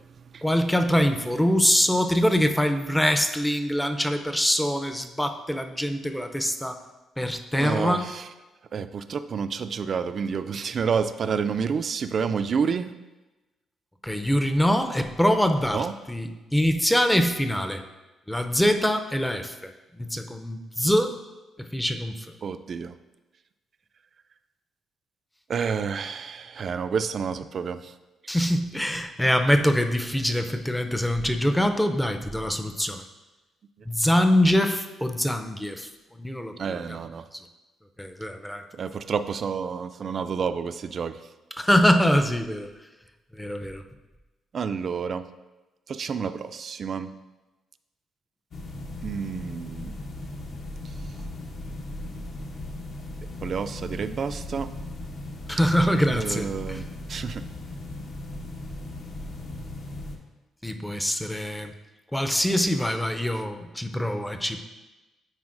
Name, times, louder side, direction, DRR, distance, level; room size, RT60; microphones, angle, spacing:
voice 1, 0.4-6.8 7.2-8.0 14.0-17.8 18.3-19.7 20.0-21.1 21.7-22.1 28.3-33.0 33.9-35.9 36.2-37.0 38.0-38.6 41.6-42.7 43.3-43.8 55.5-56.8 60.6-61.7 62.1-64.6, equal, 5° left, 6 dB, 0.5 m, -24 dB
voice 2, 7.5-8.3 8.7-12.9 15.7-15.9 22.4-23.0 25.5-27.9 36.6-37.3 38.7-41.2 44.5-45.3 45.9-47.1 49.0-50.0 53.4-54.7 56.1-56.8 57.1-57.4, right 6 dB, 50° right, 11 dB, 0.3 m, -29 dB
sound 1, 48.5-60.2, left 1 dB, 60° left, 0.8 m, -37 dB
9.5 x 4.0 x 2.5 m, 1.1 s
cardioid pair, 90°, 0 cm